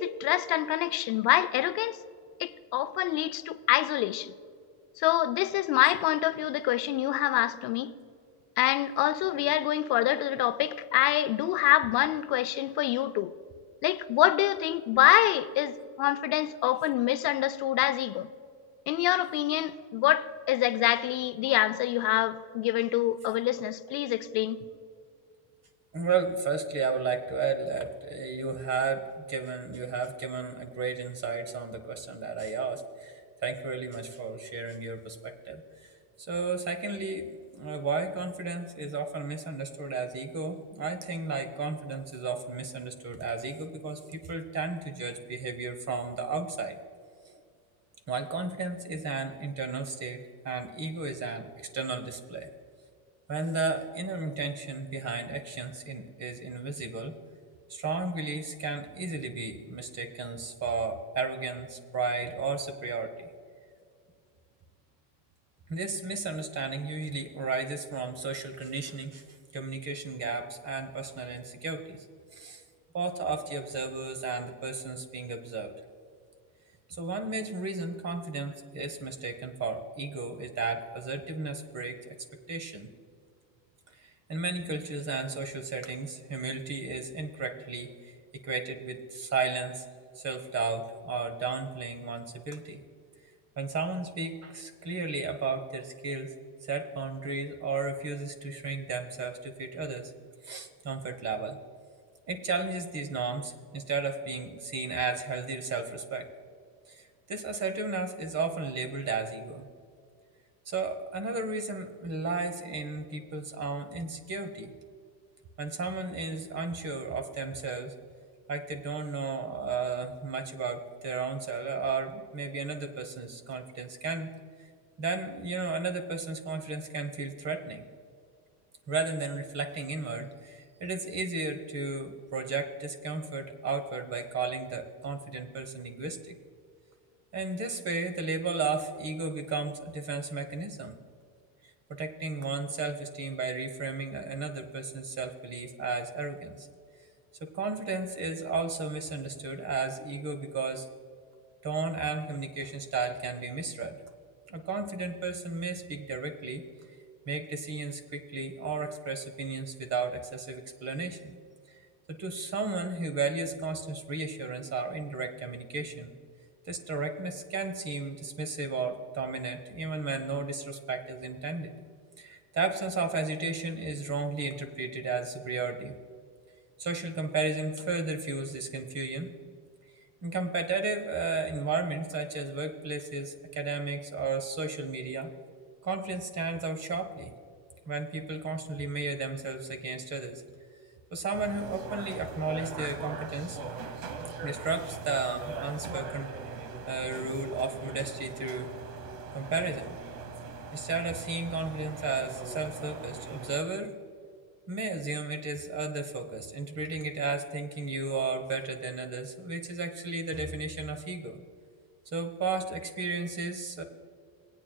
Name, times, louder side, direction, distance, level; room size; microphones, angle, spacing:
voice 1, 0.0-2.0 2.4-4.3 5.0-7.9 8.6-13.3 13.8-18.3 18.9-24.6, left 15 dB, 55° left, 0.6 m, -26 dB
voice 2, 25.9-35.6 36.3-46.8 47.3-47.4 48.1-51.5 51.7-52.5 53.3-57.1 57.7-63.3 65.7-72.0 72.3-72.6 72.9-75.7 76.9-82.2 82.5-82.9 84.0-87.9 88.4-89.8 90.2-92.8 93.6-96.3 96.6-100.1 100.4-101.6 102.3-106.3 106.9-107.0 107.3-109.7 110.7-114.7 115.6-117.9 118.5-124.3 125.0-127.8 128.9-136.4 137.3-141.0 141.9-146.7 147.4-150.9 151.6-154.0 154.5-156.6 157.3-161.3 162.1-166.1 166.7-171.7 172.2-176.0 176.8-179.3 180.2-185.3 185.8-187.3 187.9-190.4 191.1-193.6 194.4-196.3 196.9-198.7 199.3-199.9 200.7-203.9 204.7-211.4 212.1-213.8, right 4 dB, 35° right, 1.1 m, -34 dB
sound 1, 191.3-203.6, right 4 dB, 65° right, 1.2 m, -41 dB
19.0 x 9.1 x 2.3 m
cardioid pair, 130°, 47 cm